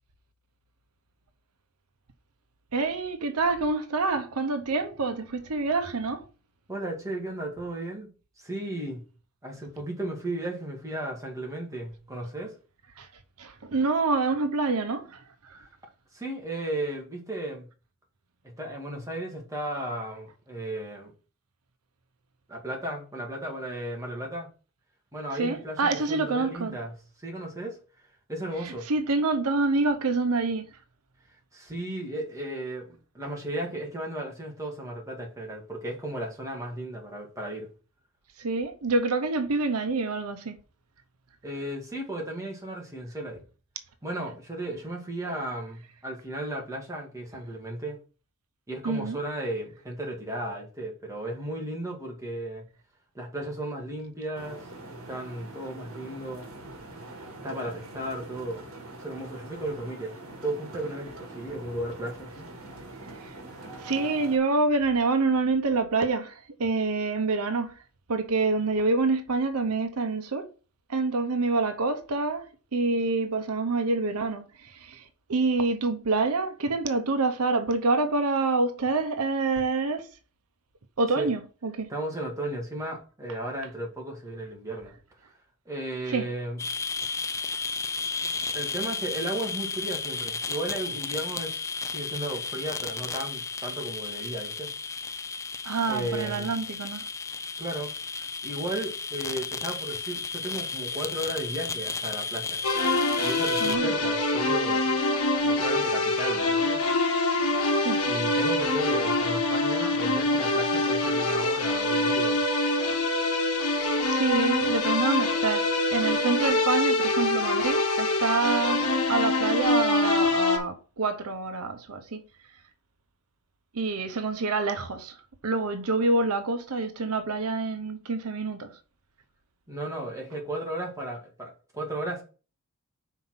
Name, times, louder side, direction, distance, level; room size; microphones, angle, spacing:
voice 1, 2.7-6.2 13.0-13.1 13.4-15.6 25.4-26.8 28.6-30.7 38.4-40.6 48.8-49.2 63.2-63.3 63.8-67.8 68.1-70.5 70.9-72.5 72.7-75.0 75.3-80.1 81.0-81.9 86.1-86.3 95.6-97.0 103.6-103.9 107.8-108.0 114.0-122.2 123.7-125.2 125.4-128.7, right 3 dB, 85° right, 0.8 m, -27 dB
voice 2, 6.7-8.1 8.4-9.1 9.4-12.5 16.1-17.7 18.4-21.1 22.5-24.5 25.1-25.8 26.1-27.8 28.3-28.9 31.5-37.7 41.4-43.4 44.0-48.0 48.7-52.7 53.1-56.5 57.4-58.7 59.0-60.2 60.4-62.5 81.2-81.3 81.9-84.9 85.7-86.6 88.5-91.6 91.9-94.7 95.9-96.5 97.6-97.9 98.4-102.6 103.2-104.9 105.4-106.8 108.0-112.4 129.7-132.2, right 1 dB, 15° right, 2.0 m, -35 dB
sound 1, 54.3-64.4, right 2 dB, 65° right, 1.8 m, -44 dB
sound 2, 86.6-103.8, left 4 dB, 15° left, 0.3 m, -33 dB
sound 3, 102.6-120.6, left 2 dB, 85° left, 1.5 m, -25 dB
5.7 x 4.5 x 5.8 m
head